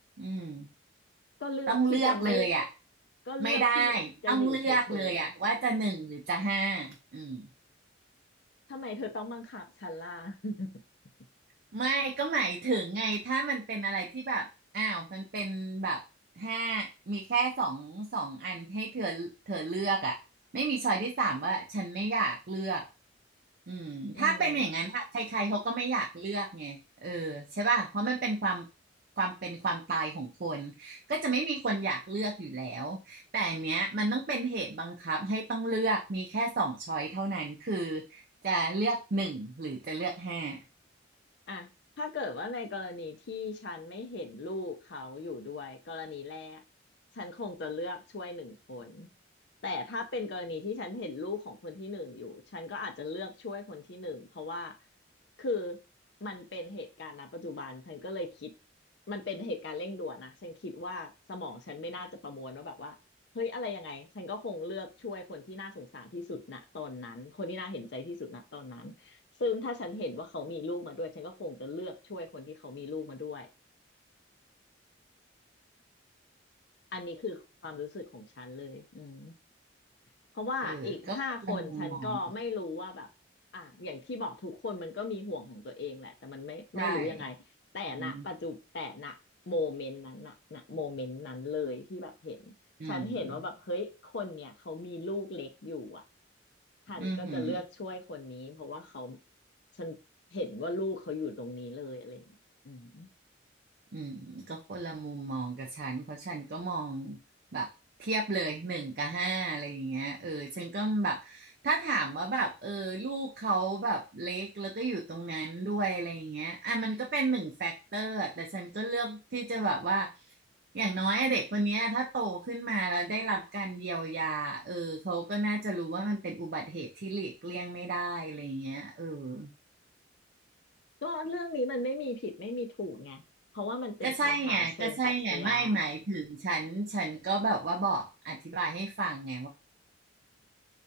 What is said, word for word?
อืมก็เลือกต้องเลือกเลยอ่ะไม่ได้ต้องเลือกเลยอ่ะว่าจะหนึ่งหรือจะห้าอืมทำไมเธอต้องบังคับฉันล่ะไม่ก็หมายถึงไงถ้ามันเป็นอะไรที่แบบอ้าวมันเป็นแบบห้ามีแค่สองสองอันให้เธอเธอเลือกอ่ะไม่มีช้อยที่สามว่าฉันไม่อยากเลือกอืมถ้าเป็นอย่างนั้นใครๆเขาก็ไม่อยากเลือกไงเออใช่ป่ะเพราะมันเป็นความความเป็นความตายของคนก็จะไม่มีคนอยากเลือกอยู่แล้วแต่อันเนี้ยมันต้องเป็นเหตุบังคับให้ต้องเลือกมีแค่สองช้อยเท่านั้นคือจะเลือกหนึ่งหรือจะเลือกห้าอ่ะถ้าเกิดว่าในกรณีที่ฉันไม่เห็นลูกเขาอยู่ด้วยกรณีแรกฉันคงจะเลือกช่วยหนึ่งคนแต่ถ้าเป็นกรณีที่ฉันเห็นลูกของคนที่หนึ่งอยู่ฉันก็อาจจะเลือกช่วยคนที่หนึ่งเพราะว่าคือมันเป็นเหตุการณ์ณปัจจุบันฉันก็เลยคิดมันเป็นเหตุการณ์เร่งด่วนนะฉันคิดว่าสมองฉันไม่น่าจะประมวลว่าแบบว่าเฮ้ยอะไรยังไงฉันก็คงเลือกช่วยคนที่น่าสงสารที่สุดณตอนนั้นคนที่น่าเห็นใจที่สุดณตอนนั้นซึ่งถ้าฉันเห็นว่าเขามีลูกมาด้วยฉันก็คงจะเลือกช่วยคนที่เขามีลูกมาด้วยอันนี้คือความรู้สึกของฉันเลยอืมเพราะว่าอีกห้าคนฉันก็ไม่รู้ว่าแบบอ่ะอย่างที่บอกทุกคนมันก็มีห่วงของตัวเองแหละแต่มันไม่ไม่รู้ยังไงแต่ณปัจจุบันแต่ณโมเมนต์นั้นณณโมเมนต์นั้นเลยที่แบบเห็นฉันเห็นว่าแบบเฮ้ยคนเนี่ยเขามีลูกเล็กอยู่อ่ะฉันก็จะเลือกช่วยคนนี้เพราะว่าเขาฉันเห็นว่าลูกเขาอยู่ตรงนี้เลยอะไรอืมอืมก็คนละมุมมองกับฉันเพราะฉันก็มองแบบเทียบเลยหนึ่งกับห้าอะไรอย่างเงี้ยเออฉันก็แบบถ้าถามว่าแบบเออลูกเขาแบบเล็กแล้วก็อยู่ตรงนั้นด้วยอะไรอย่างเงี้ยอ่ะมันก็เป็นหนึ่งแฟกเตอร์แต่ฉันก็เลือกที่จะแบบว่าอย่างน้อยเด็กคนนี้ถ้าโตขึ้นมาแล้วได้รับการเยียวยาเออเขาก็น่าจะรู้ว่ามันเป็นอุบัติเหตุที่หลีกเลี่ยงไม่ได้อะไรเงี้ยเออก็เรื่องนี้มันไม่มีผิดไม่มีถูกไงเพราะว่ามันเป็นก็ใช่ไงก็ใช่ไงไม่หมายถึงฉันฉันก็แบบว่าบอกอธิบายให้ฟังไงว่า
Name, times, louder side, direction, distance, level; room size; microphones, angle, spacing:
voice 1, 0.2-0.7 1.7-2.6 3.4-7.5 11.7-14.5 14.7-16.0 16.4-20.2 20.5-22.8 23.7-28.7 29.2-40.6 80.6-81.2 81.4-82.2 86.8-87.1 88.0-88.2 92.8-93.2 97.0-97.6 103.9-107.2 107.5-107.7 108.0-120.1 120.7-129.5 134.0-139.5, right 3 dB, 50° right, 0.5 m, -31 dB
voice 2, 1.4-2.5 3.3-3.9 4.2-5.3 8.7-10.7 24.1-24.7 41.5-41.7 42.0-46.6 47.1-49.1 49.6-54.7 55.4-55.8 56.2-58.5 59.1-62.9 63.3-73.5 76.9-79.4 80.3-83.1 83.5-87.4 87.7-89.2 89.5-92.5 92.9-96.0 96.9-99.2 99.8-100.0 100.3-102.2 102.6-103.1 131.0-133.2 133.5-135.8 136.5-136.6, left 2 dB, 60° left, 0.6 m, -37 dB
4.4 x 2.4 x 2.7 m
head